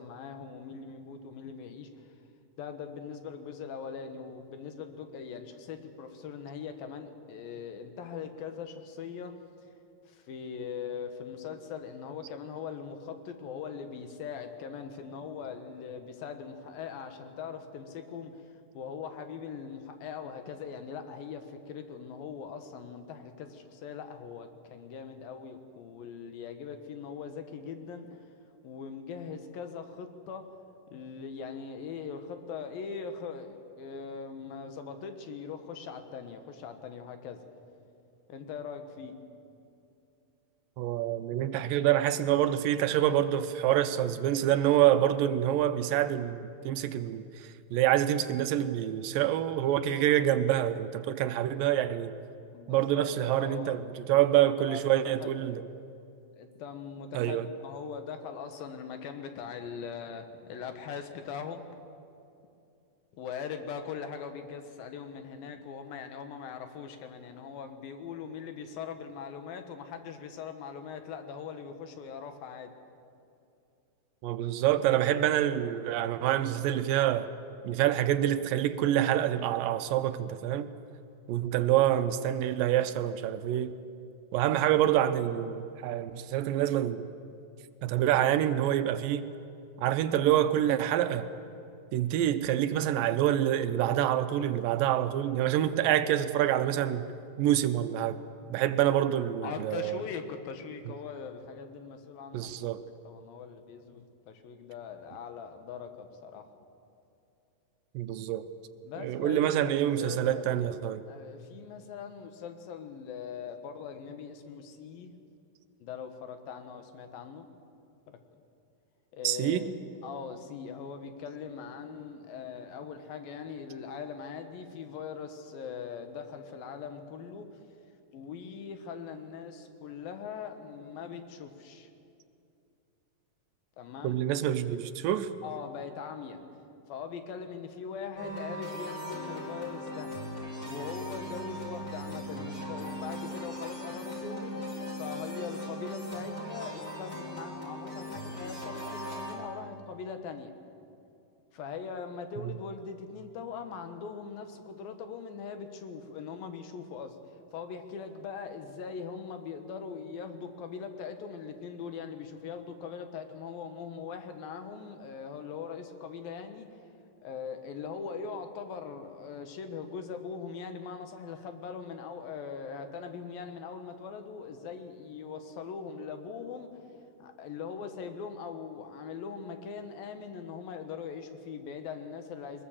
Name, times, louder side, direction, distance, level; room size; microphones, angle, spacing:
voice 1, 0.0-1.9 2.6-9.3 9.6-9.7 10.1-18.4 18.7-28.2 28.6-30.5 30.9-37.4 38.3-39.2 52.5-53.8 54.4-55.3 56.3-61.7 63.1-72.7 99.4-102.7 103.0-106.5 108.9-110.5 111.1-115.1 115.8-117.5 118.1-118.2 119.1-119.7 120.0-127.5 128.1-131.9 133.8-134.2 135.4-136.4 136.9-140.4 140.7-144.7 145.0-150.5 151.5-157.2 157.5-166.7 167.2-176.7 177.2-182.6, left 6 dB, 85° left, 3.1 m, -41 dB
voice 2, 40.8-47.2 47.7-52.1 52.7-53.8 54.1-55.6 57.1-57.5 74.2-77.3 77.6-80.7 81.3-83.8 84.3-87.1 87.8-89.2 89.8-91.3 91.9-97.0 97.4-98.2 98.5-100.0 102.3-102.8 108.0-108.5 109.0-111.0 119.2-119.7 134.0-135.3, right 12 dB, 80° right, 2.4 m, -26 dB
sound 1, 138.2-149.3, equal, 20° left, 4.1 m, -39 dB
22.0 x 20.5 x 7.3 m
omnidirectional pair, 4.0 m